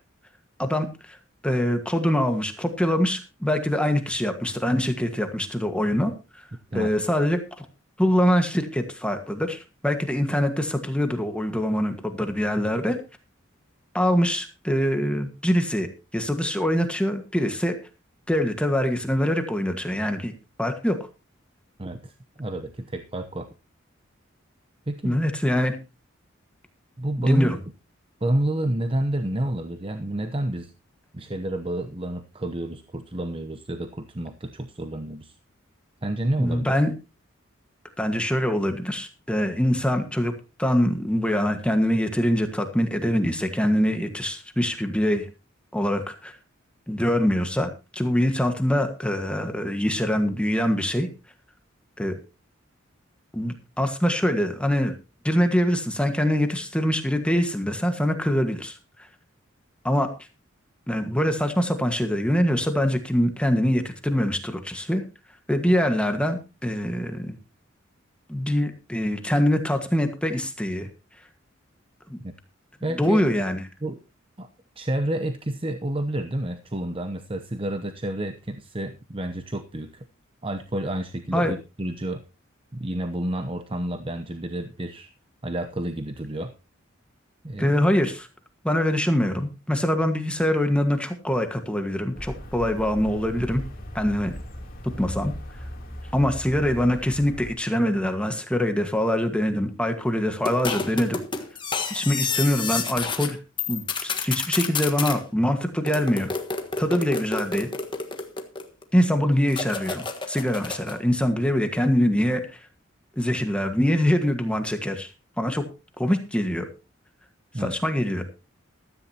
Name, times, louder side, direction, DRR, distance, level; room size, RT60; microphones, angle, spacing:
voice 1, 0.6-1.2 1.4-6.5 6.7-7.6 8.0-13.0 13.9-17.7 18.3-20.3 20.6-21.0 25.0-25.8 27.2-27.6 36.4-36.9 38.0-40.3 40.6-45.2 45.7-46.3 46.9-51.1 52.0-52.2 53.3-54.9 55.2-58.8 59.8-60.1 60.9-65.0 65.5-67.4 68.3-70.9 72.1-72.2 72.9-73.6 81.3-81.5 87.6-88.3 88.6-93.6 93.9-94.3 95.0-95.3 96.1-101.2 101.9-103.4 103.7-106.3 106.8-107.7 108.9-112.7 113.2-115.1 115.4-115.6 116.0-116.7 117.6-118.2, equal, 5° left, 6 dB, 1.5 m, -24 dB
voice 2, 21.8-22.1 22.4-23.5 24.9-25.2 27.0-27.6 28.2-30.7 31.1-35.4 36.0-36.8 72.2-72.3 72.8-73.2 73.8-74.0 74.4-74.5 74.8-80.0 80.4-82.2 82.7-85.1 85.4-86.5 87.4-87.8 117.5-117.8, right 1 dB, 25° right, 8 dB, 0.8 m, -29 dB
sound 1, 92.1-97.5, equal, 45° left, 3.1 m, -37 dB
sound 2, 100.5-103.3 103.6-105.2 105.9-108.8 109.5-111.0, left 5 dB, 25° left, 1.5 m, -30 dB
15.0 x 13.5 x 2.9 m, 0.29 s
head